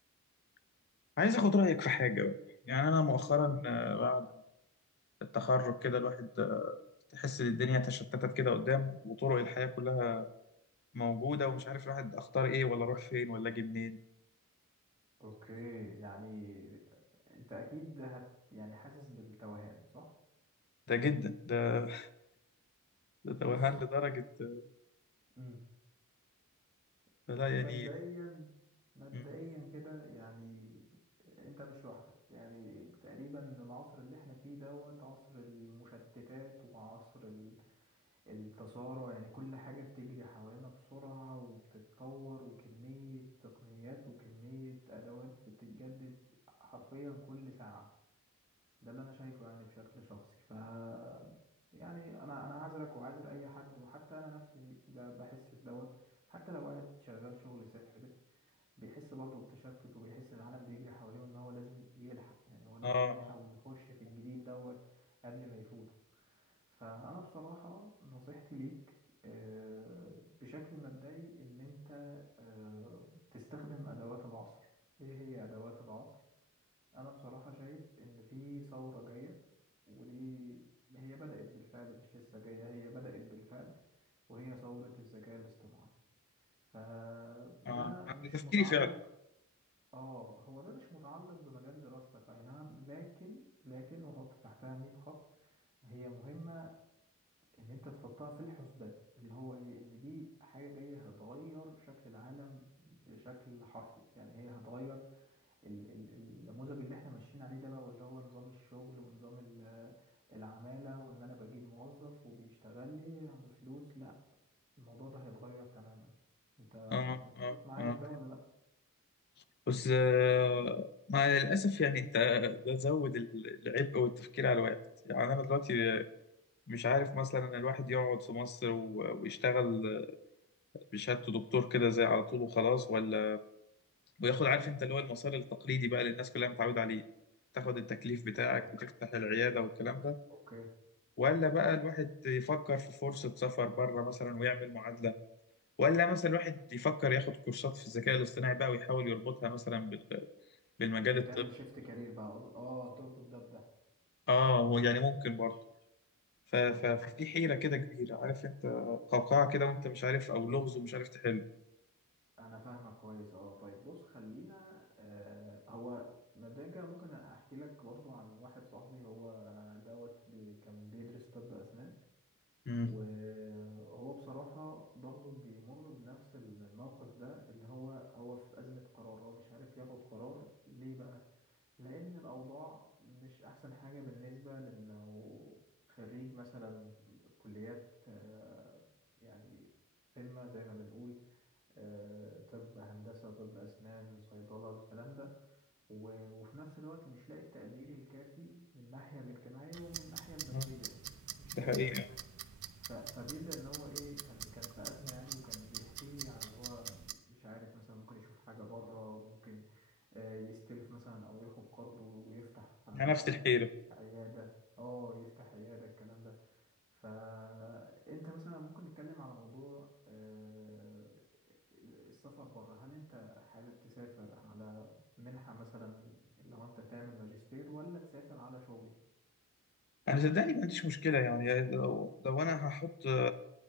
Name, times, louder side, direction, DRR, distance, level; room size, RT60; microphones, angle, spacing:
voice 1, 1.2-2.4 2.7-4.3 5.2-6.8 7.1-10.3 10.9-14.0 20.9-22.1 23.2-24.6 27.3-27.9 29.1-29.2 62.8-63.3 87.7-87.9 88.3-88.9 116.9-118.0 119.7-124.8 125.0-126.1 126.7-130.2 130.7-133.4 134.2-137.0 137.5-140.2 141.2-145.1 145.8-150.3 150.8-151.3 154.3-155.6 156.5-161.4 172.7-172.9 200.5-200.7 201.5-202.0 212.9-213.7 230.1-233.3, left 5 dB, 45° left, 13 dB, 0.5 m, -32 dB
voice 2, 15.2-17.0 17.3-20.1 23.4-23.6 25.4-25.6 27.5-28.5 28.9-30.8 31.2-32.0 32.3-46.2 46.6-47.9 48.8-51.4 51.7-65.9 66.1-68.8 69.2-74.6 75.0-76.1 76.9-79.4 79.9-83.7 84.3-85.9 86.7-88.9 89.9-96.7 97.6-103.9 104.1-114.2 114.8-116.1 116.6-118.4 138.5-138.7 140.3-140.7 151.0-153.6 155.4-155.5 156.7-157.0 162.4-171.9 172.8-181.2 181.8-185.6 185.9-188.8 189.2-189.7 190.1-191.4 191.7-195.6 195.9-201.9 202.8-213.4 214.0-214.5 214.8-216.6 216.9-221.2 221.8-228.9, equal, 20° right, -3 dB, 1.5 m, -50 dB
sound 1, 199.7-207.1, right 12 dB, 80° right, 0.5 m, -47 dB
9.2 x 8.7 x 4.6 m, 0.84 s
head